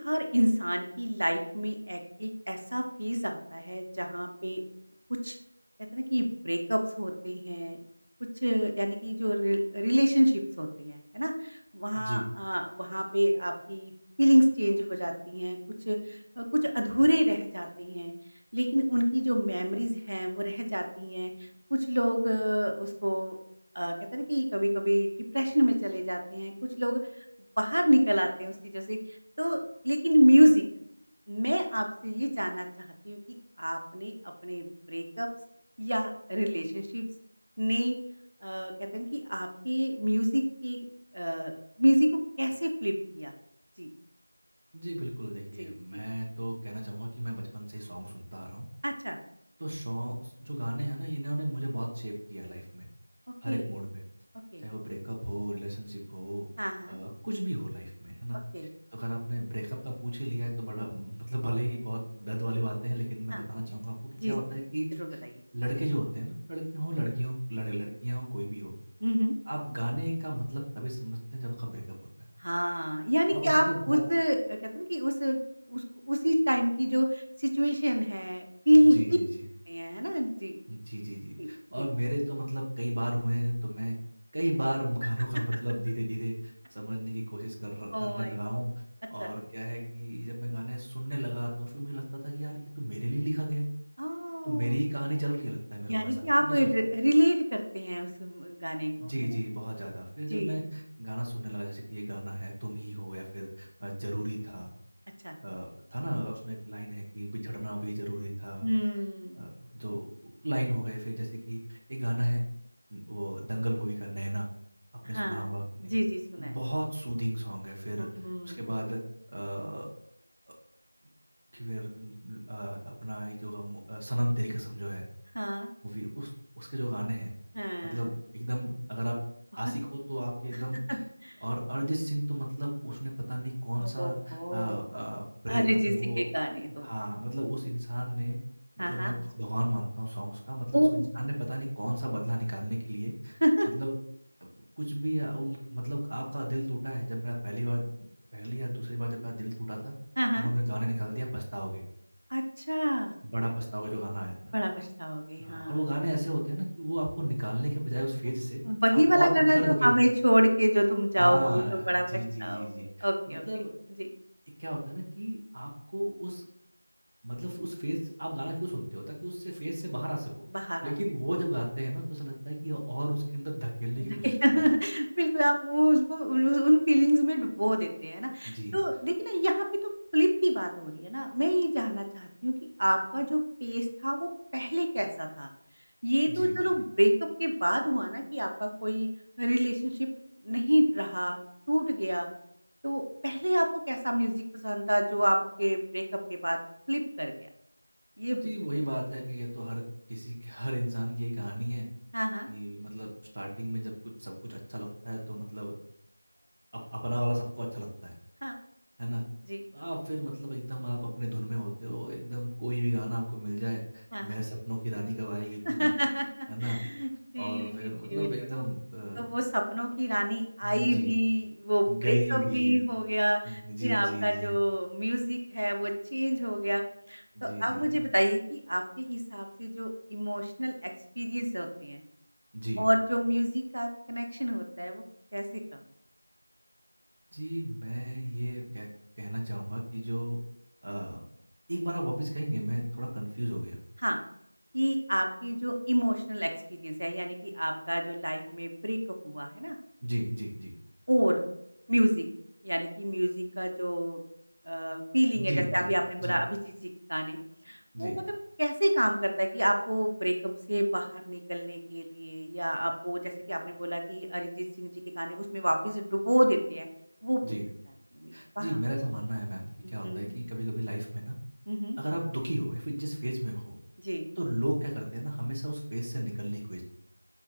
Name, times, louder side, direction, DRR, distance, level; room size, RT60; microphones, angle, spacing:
voice 1, 0.0-4.6 5.1-5.4 5.9-7.8 8.2-13.9 14.2-15.6 15.9-18.1 18.5-23.4 23.7-27.1 27.6-29.0 29.4-30.6 31.3-34.1 34.4-35.3 35.8-37.0 37.6-38.0 38.4-40.8 41.1-42.1 42.4-43.3 43.8-43.9 45.6-45.7 48.8-49.2 53.3-53.6 54.5-54.6 56.6-57.0 58.5-58.7 63.3-63.4 64.2-64.4 65.0-65.1 69.0-69.4 72.4-75.4 75.7-79.2 79.7-80.6 81.4-81.5 81.8-81.9 87.9-88.6 89.2-89.3 94.0-94.7 95.9-99.4 100.3-100.5 105.2-105.4 108.6-109.5 115.0-115.4 115.8-116.6 118.0-118.7 125.3-125.7 127.5-128.0 129.6-129.7 130.9-131.0 131.2-131.4 133.8-134.8 135.5-136.9 138.8-139.1 140.7-141.1 143.4-143.7 150.2-150.5 152.3-153.2 154.5-155.9 158.7-162.1 162.4-163.4 170.5-170.9 174.0-185.5 186.0-187.1 187.4-189.1 189.4-190.1 190.4-191.4 191.7-192.3 192.8-196.6 196.9-197.5 198.2-198.4 202.1-202.5 208.4-208.6 209.5-209.6 214.1-214.4 215.7-218.3 219.2-226.8 227.1-230.9 231.2-232.0 232.8-235.0 235.3-235.8 244.0-244.2 244.7-249.0 249.2-249.8 251.1-251.4 251.9-252.2 252.6-254.2 254.7-256.7 257.1-257.4 257.7-258.2 258.6-266.9 267.2-267.5 268.1-268.8 269.8-270.3 271.7-272.0 274.0-274.2, equal, 80° right, 3 dB, 0.6 m, -28 dB
voice 2, 11.9-12.3 44.7-48.7 49.6-52.9 53.4-54.0 54.6-56.5 56.9-58.4 58.9-65.2 65.5-68.7 69.5-72.3 73.3-74.0 78.8-79.4 80.7-83.9 84.3-88.7 89.1-93.7 94.4-96.7 99.0-104.7 105.4-108.7 109.3-112.4 112.9-114.5 115.1-116.0 116.4-118.1 118.4-119.0 119.3-119.9 120.5-120.6 121.5-125.0 125.8-126.3 126.6-127.3 127.8-129.2 129.6-131.0 131.4-136.2 136.8-138.4 138.8-143.3 143.7-143.9 144.6-149.9 150.3-151.8 153.2-154.4 155.4-158.6 158.9-159.9 161.2-163.7 164.6-166.5 167.2-170.3 170.8-174.3 178.4-178.8 186.3-186.8 198.3-199.8 200.1-201.9 202.5-203.9 204.2-205.7 206.7-208.1 209.0-209.2 209.7-215.9 216.5-216.8 217.4-219.3 220.6-221.1 221.9-222.8 223.4-224.6 227.3-228.0 232.5-232.8 237.3-238.9 239.2-240.4 240.8-241.2 241.7-243.8 250.0-250.7 255.3-255.9 256.2-256.4 257.9-258.2 267.4-267.7 268.3-271.4 272.0-273.8 274.4-276.8, right 1 dB, 30° right, -2 dB, 0.4 m, -34 dB
4.6 x 2.5 x 2.5 m, 0.75 s
figure-of-eight pair, 180°, 0 cm